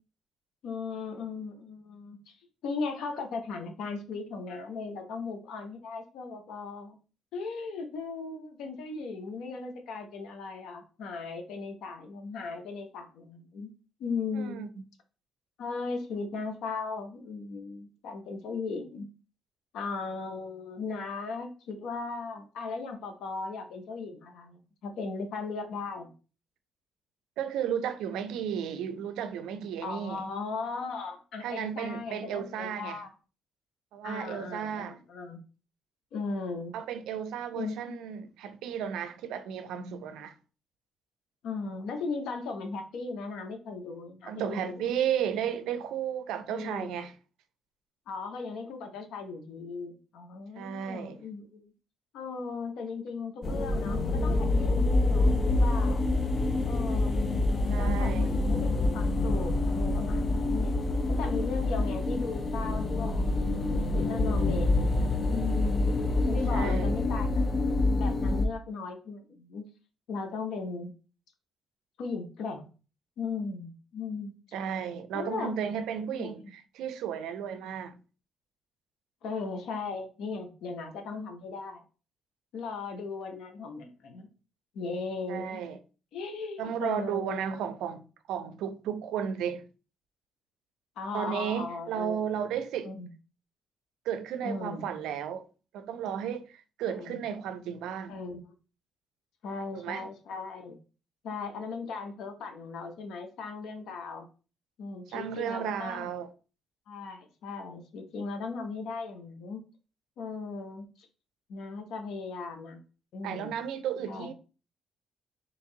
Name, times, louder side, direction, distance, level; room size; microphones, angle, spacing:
voice 1, 0.6-2.4 2.6-7.0 7.3-13.7 14.0-14.7 15.6-19.1 19.7-26.1 29.8-33.1 34.0-35.4 36.1-36.7 37.5-38.0 41.4-44.8 46.5-46.9 48.1-51.7 52.1-56.0 56.6-57.3 57.8-60.7 61.1-63.5 63.9-66.0 66.3-67.4 67.9-69.7 70.1-70.9 72.0-72.7 73.2-74.4 75.1-75.8 76.1-76.5 79.2-81.8 82.5-84.3 84.7-85.6 86.1-87.6 91.0-92.3 92.8-93.1 94.4-94.9 96.9-97.2 98.1-98.5 99.4-100.8 101.2-104.3 104.8-106.1 106.9-109.6 110.2-111.1 111.5-112.8 113.1-113.6 114.1-114.3, left 4 dB, 80° left, 0.7 m, -37 dB
voice 2, 14.3-14.7 27.4-30.2 31.4-33.0 33.9-35.0 36.7-40.3 44.3-47.1 50.6-51.2 57.7-58.4 66.5-66.9 74.5-78.0 85.3-85.8 86.6-88.0 88.3-89.7 91.1-92.9 94.1-95.4 95.7-98.2 99.7-100.1 105.1-106.3 113.2-114.3, right 8 dB, 90° right, 0.4 m, -34 dB
Shadow Maker-Garden, 53.4-68.5, left 2 dB, 40° left, 0.5 m, -26 dB
3.0 x 2.6 x 3.8 m
cardioid pair, 90°, 0 cm